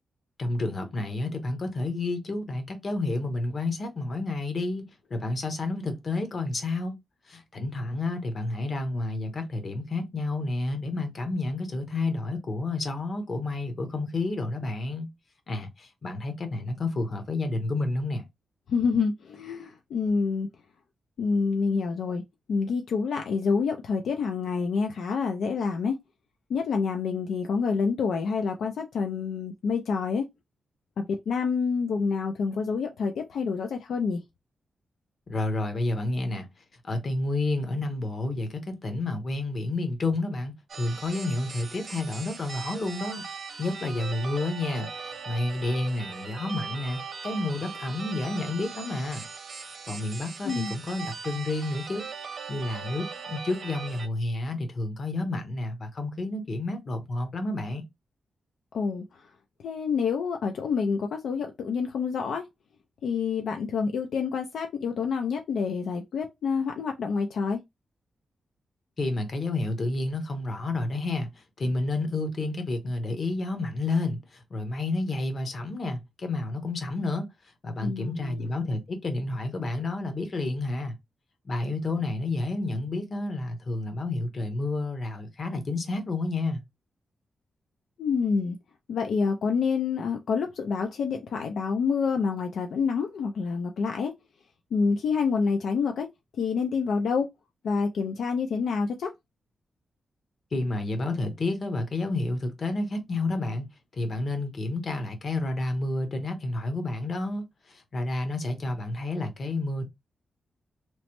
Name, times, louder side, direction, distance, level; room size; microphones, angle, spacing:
voice 1, 0.4-6.9 7.3-15.1 15.5-18.2 35.3-36.5 36.8-43.2 43.6-49.2 49.9-52.1 52.5-57.8 69.0-77.3 77.6-80.9 81.4-86.6 100.5-103.7 103.9-109.8, left 2 dB, 50° left, 0.8 m, -30 dB
voice 2, 18.7-20.5 21.2-22.2 22.5-26.0 26.5-30.3 31.0-34.2 50.4-50.7 58.7-59.3 59.6-62.5 63.0-67.6 77.8-78.5 88.0-88.6 88.9-94.1 94.7-96.1 96.4-97.3 97.6-99.1, left 5 dB, 80° left, 0.3 m, -27 dB
sound 1, 40.7-54.1, right 5 dB, 55° right, 0.8 m, -39 dB
3.1 x 2.0 x 2.9 m
cardioid pair, 85°, 0 cm